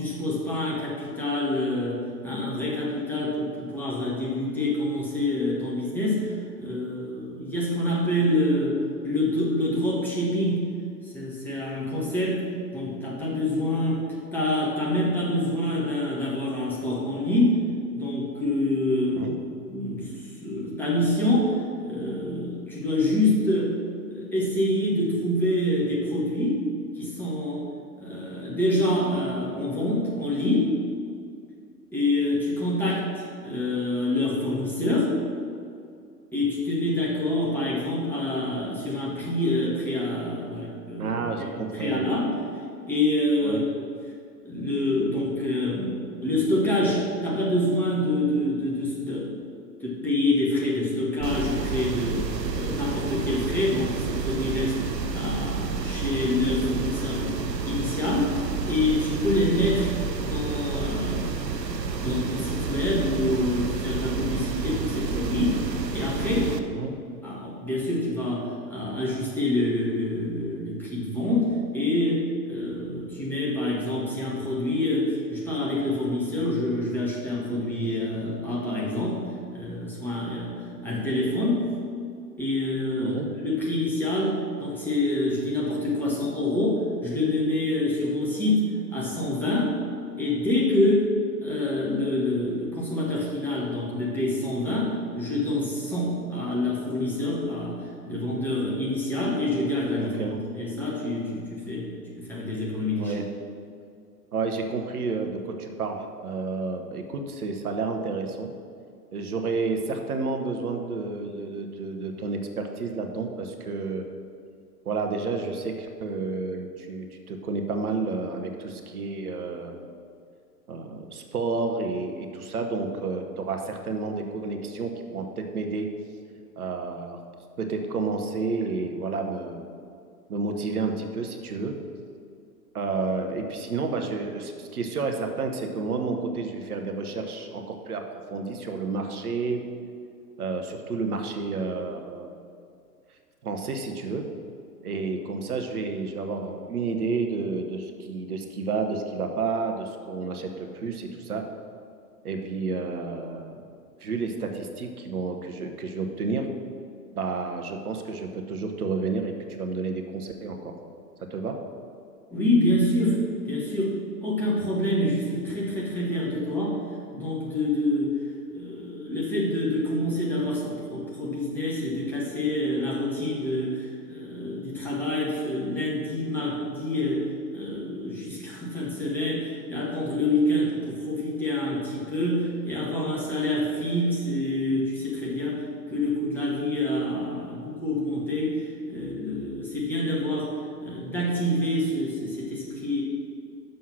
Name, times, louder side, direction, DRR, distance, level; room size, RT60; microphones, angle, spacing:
voice 1, 0.0-6.3 6.6-10.7 11.0-12.4 12.7-14.0 14.3-17.6 17.9-19.3 19.7-20.1 20.4-23.8 24.1-26.6 27.0-27.6 28.0-30.7 31.9-35.1 36.3-42.4 42.9-43.6 44.4-49.4 49.8-57.4 57.6-58.3 58.7-59.9 60.2-61.4 62.0-66.6 67.2-81.7 82.4-89.8 90.2-91.1 91.4-100.1 100.5-101.9 102.2-103.1 162.3-163.2 163.4-164.0 164.2-166.8 167.1-168.1 168.5-177.2 177.5-190.5 190.8-193.0, left 1 dB, 5° left, -6 dB, 1.0 m, -26 dB
voice 2, 41.0-42.0 43.4-43.6 66.7-66.9 83.0-83.3 100.0-100.4 102.9-103.2 104.3-108.5 109.1-114.1 114.9-119.8 120.7-125.9 126.6-127.2 127.6-129.6 130.3-131.8 132.7-138.0 138.3-139.7 140.4-142.4 143.4-144.3 144.8-151.5 152.2-153.6 154.0-156.5 157.1-160.7 161.3-161.6, right 4 dB, 65° right, 5 dB, 0.9 m, -30 dB
sound 1, 51.2-66.6, right 5 dB, 90° right, 0.7 m, -30 dB
6.4 x 5.5 x 5.9 m, 2.4 s
figure-of-eight pair, 110°, 48 cm